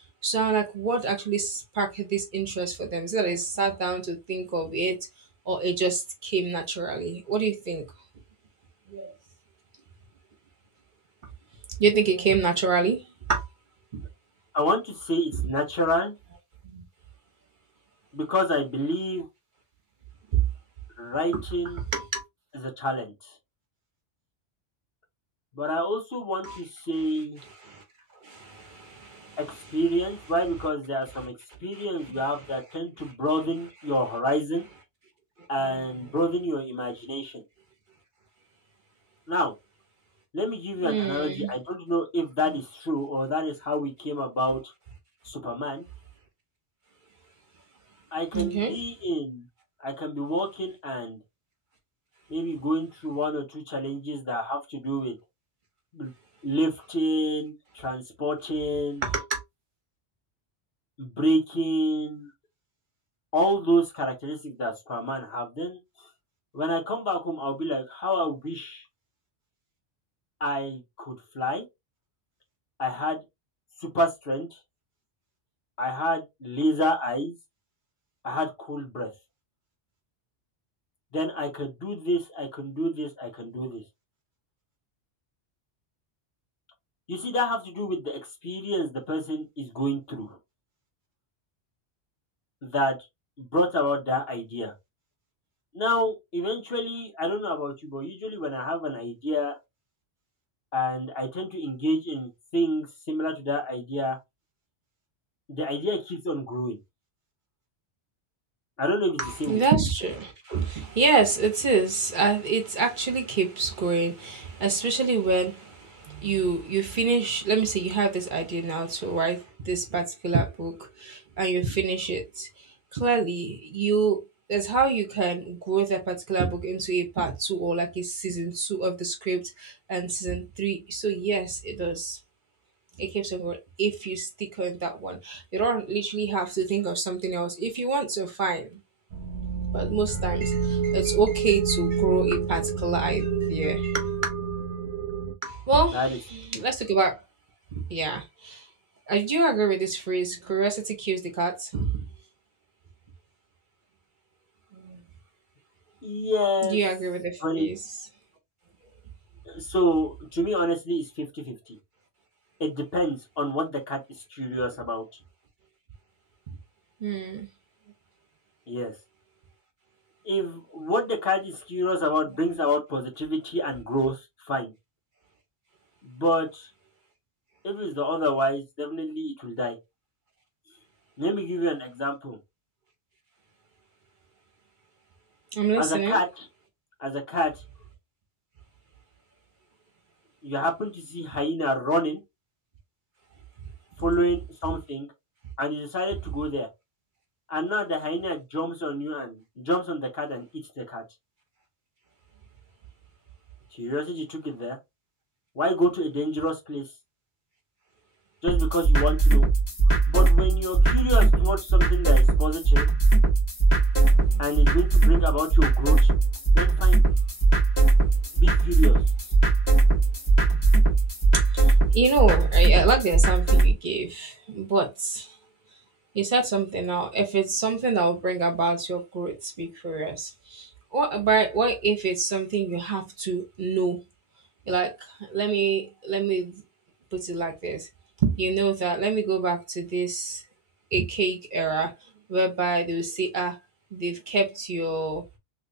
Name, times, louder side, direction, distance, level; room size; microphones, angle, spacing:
voice 1, 0.2-5.0 5.5-7.9 8.9-9.1 11.8-13.0 13.3-13.4 13.9-14.0 16.6-16.8 20.3-20.4 21.9-22.2 26.4-26.6 27.4-27.8 28.2-29.4 31.7-32.2 33.0-33.1 35.6-35.8 40.8-41.5 42.4-42.5 48.3-48.8 59.0-59.4 109.2-122.5 122.9-124.2 124.5-132.2 133.0-138.8 139.7-144.3 145.4-147.2 147.7-148.7 149.1-152.0 154.7-155.0 156.6-157.8 167.0-167.5 172.4-172.5 185.5-186.2 214.0-214.5 221.3-225.4 226.1-234.0 234.7-236.6 237.1-237.9 238.2-240.4 240.9-241.9 242.3-243.6 243.9-245.2, right 4 dB, 50° right, 1.0 m, -26 dB
voice 2, 14.5-16.1 18.1-19.3 21.0-21.8 22.5-23.3 25.5-27.4 29.4-31.3 31.6-34.6 35.5-37.4 39.3-39.5 40.3-44.7 45.2-45.9 48.1-49.4 49.8-51.2 52.3-55.1 55.9-56.1 56.4-59.0 61.0-62.3 63.3-65.8 66.5-68.8 70.4-71.6 72.8-73.2 73.8-74.6 75.8-77.3 78.2-79.1 81.1-83.8 87.1-90.4 92.6-93.0 93.4-94.7 95.7-99.5 100.7-104.2 105.5-106.8 108.8-109.6 145.9-146.2 146.5-146.6 156.0-156.8 157.4-157.7 159.4-161.8 162.6-164.0 164.3-165.0 168.7-168.9 170.2-174.7 176.0-176.7 177.6-179.8 181.2-182.4 185.8-186.2 187.0-187.6 190.4-192.2 194.0-195.1 195.6-196.7 197.5-200.4 200.8-201.0 203.7-204.8 205.5-206.9 208.4-209.4 209.9-212.9 214.4-216.1 216.5-217.0 218.3-219.0, equal, 60° left, 1.3 m, -28 dB
sound 1, 139.1-145.3, right 7 dB, 85° right, 0.9 m, -28 dB
sound 2, 208.5-223.7, right 3 dB, 40° left, 1.8 m, -19 dB
3.3 x 3.0 x 2.6 m
omnidirectional pair, 1.1 m